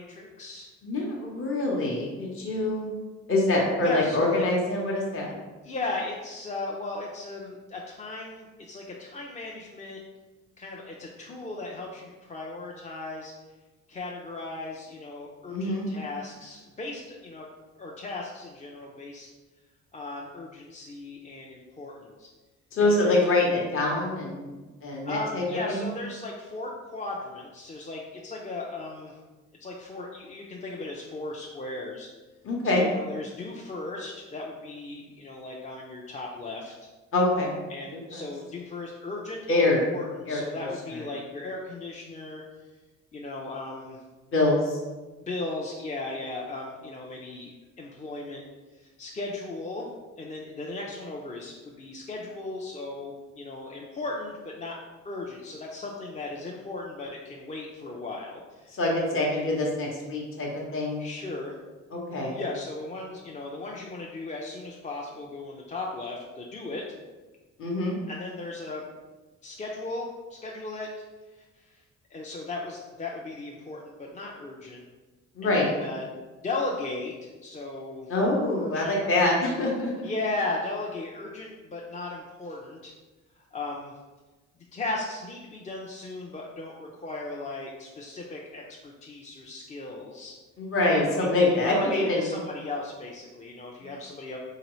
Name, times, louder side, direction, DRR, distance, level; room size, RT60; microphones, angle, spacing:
voice 1, 0.0-0.7 3.8-4.5 5.6-10.0 10.6-13.3 13.9-17.5 17.8-19.3 19.9-22.3 22.8-23.2 25.1-29.1 29.6-32.1 32.6-36.7 37.7-42.4 43.1-44.0 45.2-48.4 48.7-49.9 50.2-54.8 55.0-58.8 59.1-59.5 61.0-61.5 62.3-66.8 68.1-68.8 69.4-70.9 71.5-71.8 72.1-74.9 75.4-76.1 76.4-77.1 77.4-78.1 78.6-79.0 80.0-82.9 83.4-83.9 84.7-90.4 91.0-94.4, left 2 dB, 25° left, -2 dB, 0.4 m, -36 dB
voice 2, 0.8-2.9 3.3-5.3 15.5-15.9 22.7-25.9 32.4-32.9 37.1-37.6 37.9-38.3 39.5-39.8 40.3-40.4 44.3-44.8 58.8-61.0 61.9-62.4 67.6-68.0 75.3-75.7 78.1-79.9 90.6-92.3, left 2 dB, 45° left, -3 dB, 0.8 m, -25 dB
3.7 x 2.8 x 3.0 m, 1.2 s
cardioid pair, 90°, 30 cm